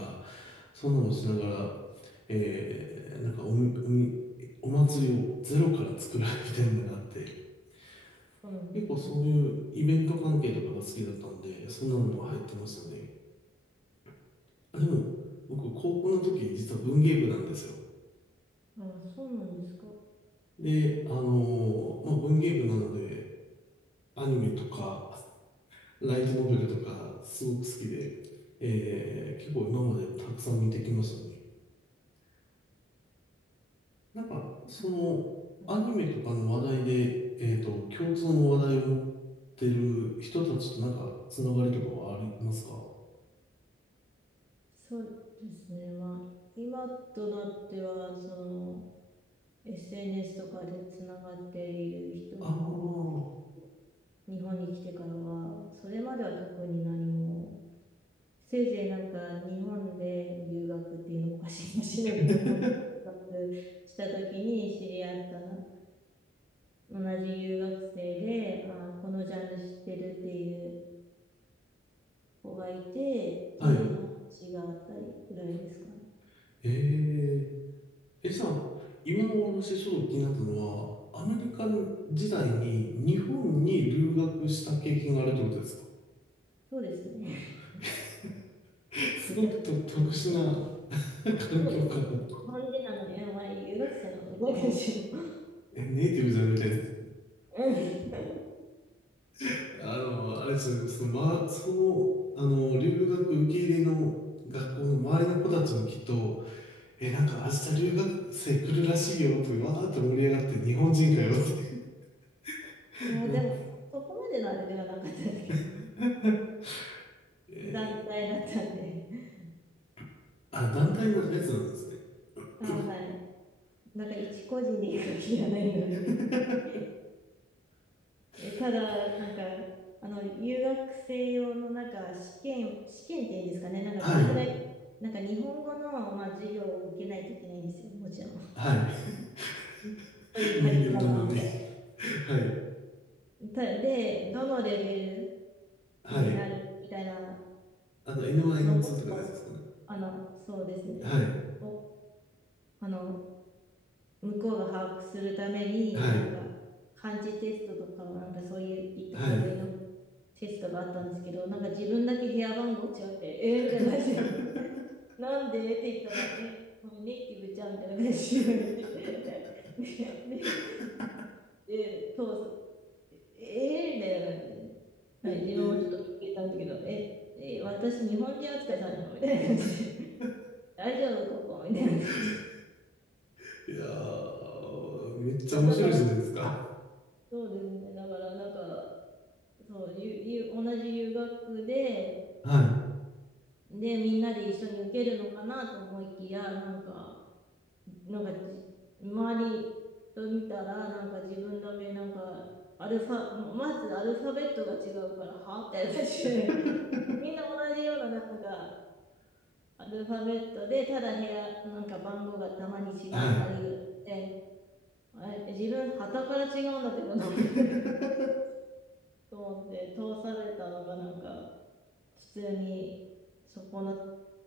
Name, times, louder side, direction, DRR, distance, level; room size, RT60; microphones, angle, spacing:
voice 1, 0.0-1.7 2.3-4.1 4.6-7.3 7.8-8.1 8.7-13.1 14.7-15.0 15.5-17.8 20.6-23.3 24.2-25.0 25.7-28.1 28.6-31.4 34.1-35.2 35.7-37.1 37.4-39.0 39.6-42.9 52.4-53.2 62.2-62.7 73.6-73.9 76.6-77.5 78.2-78.6 79.0-80.9 81.1-85.7 87.8-88.4 88.9-92.2 95.7-97.1 99.4-102.1 102.4-104.1 104.4-111.8 112.4-113.4 115.5-115.6 116.0-117.0 117.5-117.9 120.0-120.1 120.5-122.0 122.4-122.8 126.1-126.8 128.3-128.5 134.0-134.3 138.6-140.1 140.3-141.4 142.0-142.5 146.0-146.4 148.1-149.6 151.0-151.3 155.9-156.2 159.1-159.5 163.8-163.9 164.2-164.8 166.1-166.4 170.4-170.6 175.2-175.9 180.2-180.3 182.0-182.6 183.4-186.6 192.4-192.8 206.5-207.2 213.1-213.4 217.4-218.3, left 1 dB, 30° left, -3 dB, 4.2 m, -29 dB
voice 2, 8.4-9.2 18.8-19.9 44.9-45.1 45.4-46.2 46.6-48.9 49.6-52.9 54.3-57.6 58.5-62.6 63.3-63.7 64.0-65.6 66.9-70.7 72.4-73.4 73.6-76.2 86.7-87.9 89.3-90.4 91.6-95.3 97.5-98.3 113.0-113.5 113.9-115.9 117.6-119.5 122.6-123.2 123.9-126.4 126.7-126.8 128.4-129.6 130.0-134.5 135.0-138.5 140.3-141.6 143.4-145.3 146.1-146.6 146.9-147.4 148.6-148.8 149.1-149.3 149.9-150.2 150.5-151.1 151.6-151.7 152.8-153.2 154.2-156.5 157.0-159.7 160.4-164.2 164.6-164.7 165.2-166.6 166.8-170.8 171.7-172.5 173.3-174.7 175.2-175.8 176.2-177.0 177.4-180.1 180.8-182.1 185.5-186.0 187.3-188.9 189.7-192.2 193.7-197.1 197.9-198.6 199.0-199.7 200.2-202.4 202.8-206.7 207.2-208.7 209.9-213.7 214.1-214.3 215.1-217.7 219.3-221.5 222.2-222.9 223.5-223.9, equal, 10° right, -3 dB, 2.6 m, -34 dB
18.5 x 13.5 x 4.7 m, 1.2 s
head